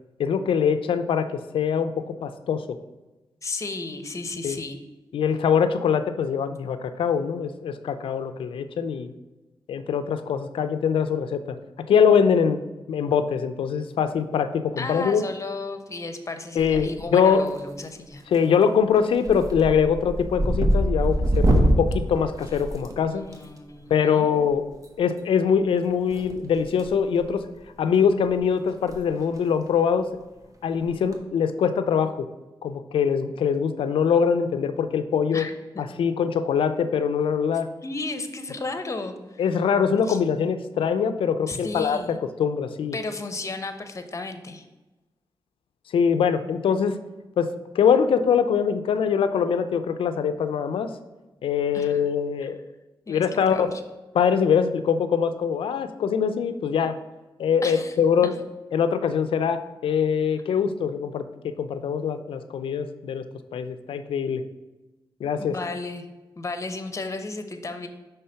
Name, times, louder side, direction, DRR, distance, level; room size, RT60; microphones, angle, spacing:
voice 1, 0.2-2.8 4.4-4.6 5.1-9.1 9.7-11.6 11.9-12.6 12.9-15.2 16.6-17.5 18.3-23.3 23.9-24.7 25.0-27.4 27.8-30.1 30.6-32.3 32.6-35.5 35.8-37.7 39.4-42.0 42.4-43.0 45.9-47.0 47.4-47.5 47.7-50.9 51.4-52.6 53.1-53.7 54.1-57.0 57.4-58.3 58.7-63.3 63.5-64.4 65.2-65.6, left 7 dB, 90° left, 10 dB, 0.4 m, -23 dB
voice 2, 3.4-4.8 14.8-18.2 23.1-24.3 35.3-35.8 37.8-39.4 40.1-40.2 41.5-42.2 42.9-44.6 51.7-52.0 53.1-53.7 57.6-58.0 58.2-58.3 65.4-66.1 66.4-67.9, left 3 dB, 35° left, 8 dB, 0.7 m, -34 dB
sound 1, 16.6-17.2 17.5-18.0 18.3-18.6 19.0-23.4 24.7-24.9 26.1-26.9 27.2-27.4 27.9-28.0 28.3-28.4 28.7-28.9 29.2-29.3 30.9-31.1, right 1 dB, 40° right, 1.0 m, -24 dB
5.6 x 3.4 x 5.5 m, 1.1 s
cardioid pair, 70°, 9 cm